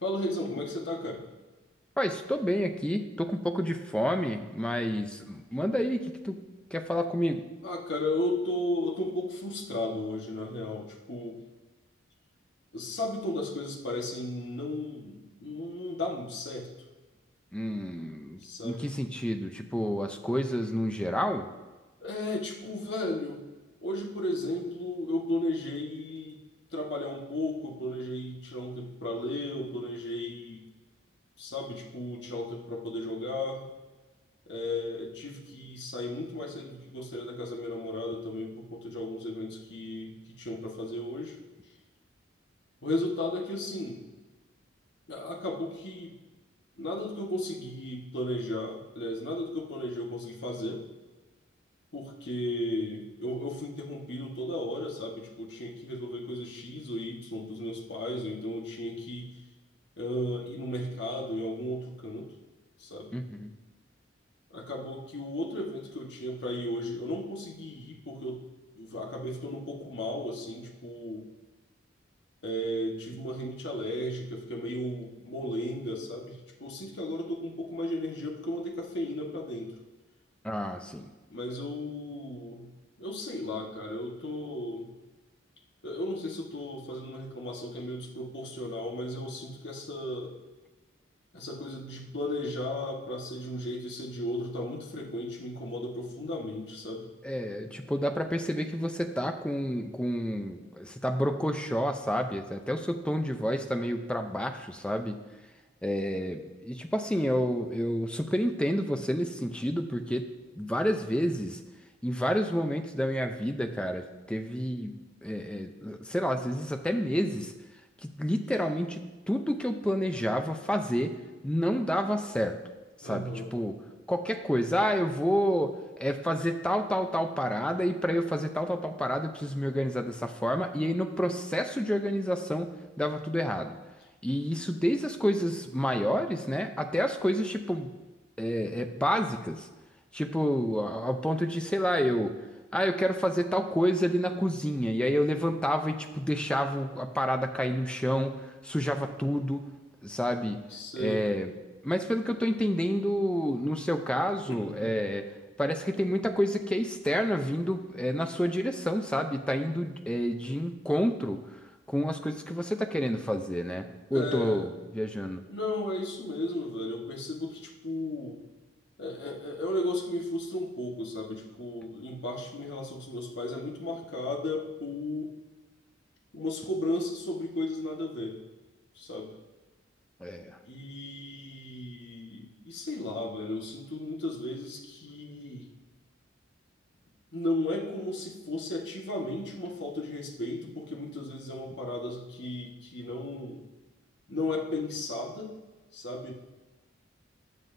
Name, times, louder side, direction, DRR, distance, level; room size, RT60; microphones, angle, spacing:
voice 1, 0.0-1.2 7.6-11.4 12.7-16.7 18.4-18.8 22.0-23.4 23.8-26.4 26.7-30.6 31.4-33.6 34.5-41.4 42.8-44.0 45.1-46.1 46.8-50.8 51.9-59.3 60.0-62.3 62.8-63.1 64.5-68.4 68.7-71.2 72.4-79.7 81.3-82.7 83.0-84.9 85.8-90.3 91.3-97.1 123.0-123.5 150.7-151.3 154.5-155.0 164.1-164.7 165.5-168.4 169.0-175.3 176.3-178.4 178.9-179.3 180.4-185.7 187.3-193.6 194.3-195.5 195.9-196.3, left 1 dB, 60° left, 0 dB, 1.5 m, -35 dB
voice 2, 2.0-6.4 6.7-7.5 17.5-21.5 63.1-63.5 80.4-81.1 97.2-105.2 105.8-110.3 110.6-111.6 112.0-114.9 115.2-117.5 118.0-121.1 121.4-122.6 123.0-123.8 124.1-132.7 133.0-133.7 134.2-137.9 138.4-139.7 140.1-142.3 142.7-149.7 150.0-150.6 151.0-151.5 151.8-155.3 155.6-161.4 161.9-165.4 180.2-180.6, equal, 5° left, 6 dB, 0.6 m, -29 dB
15.0 x 9.6 x 2.7 m, 1.2 s
head